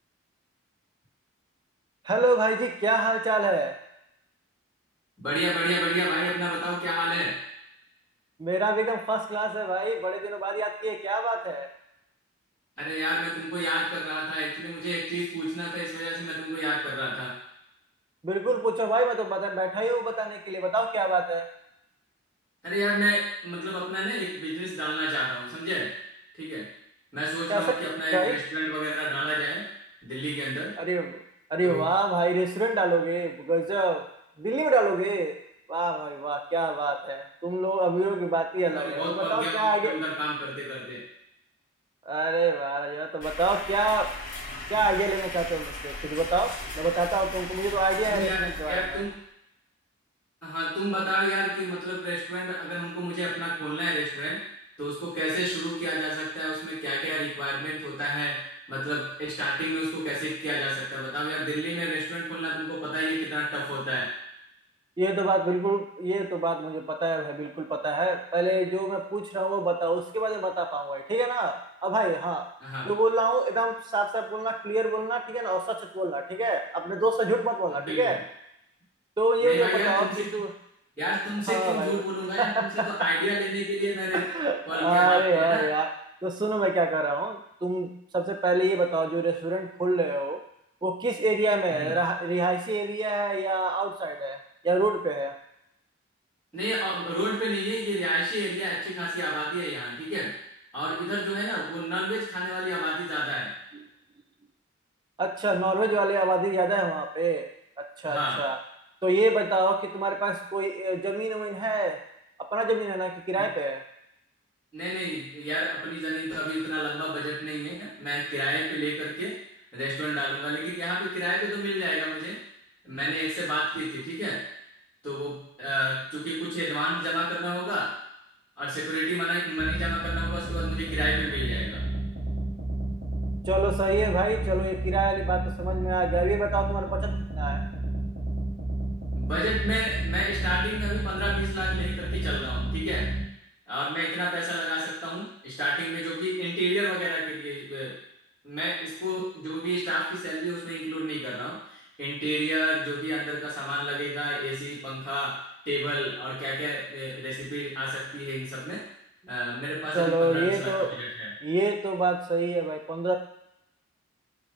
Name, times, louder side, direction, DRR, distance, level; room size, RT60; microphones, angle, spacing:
voice 1, 2.0-3.7 8.4-11.7 18.2-21.5 27.5-27.7 28.1-28.4 30.8-31.2 31.5-34.0 34.4-35.4 35.7-39.9 42.1-44.1 44.7-49.0 65.0-72.5 72.8-78.2 79.2-80.1 80.3-80.5 81.5-82.0 82.4-82.9 84.1-85.9 86.2-90.4 90.8-94.4 94.6-95.3 105.2-107.5 107.8-108.6 109.0-112.0 112.5-113.8 133.5-137.1 137.4-137.6 159.9-160.9 161.4-163.2, right 2 dB, 25° right, 5 dB, 0.4 m, -26 dB
voice 2, 5.2-7.4 12.8-17.3 22.6-25.9 26.4-26.7 27.1-29.7 30.0-30.7 31.6-31.9 38.6-41.0 48.0-49.1 50.4-54.4 54.8-58.4 58.7-64.1 72.6-72.9 77.8-78.2 79.4-80.3 81.0-84.3 84.7-85.6 91.7-91.9 96.5-100.3 100.7-103.5 108.0-108.4 113.4-113.5 114.7-119.4 119.7-122.4 122.8-124.4 125.0-127.9 128.6-131.8 139.1-143.1 143.7-147.9 148.4-155.4 155.7-158.8 159.3-161.3, right 1 dB, 10° left, -11 dB, 1.7 m, -30 dB
sound 1, 43.2-49.2, left 2 dB, 45° left, 0.6 m, -37 dB
sound 2, 129.6-143.2, right 1 dB, 50° right, 1.5 m, -31 dB
4.0 x 2.7 x 4.7 m, 0.78 s
head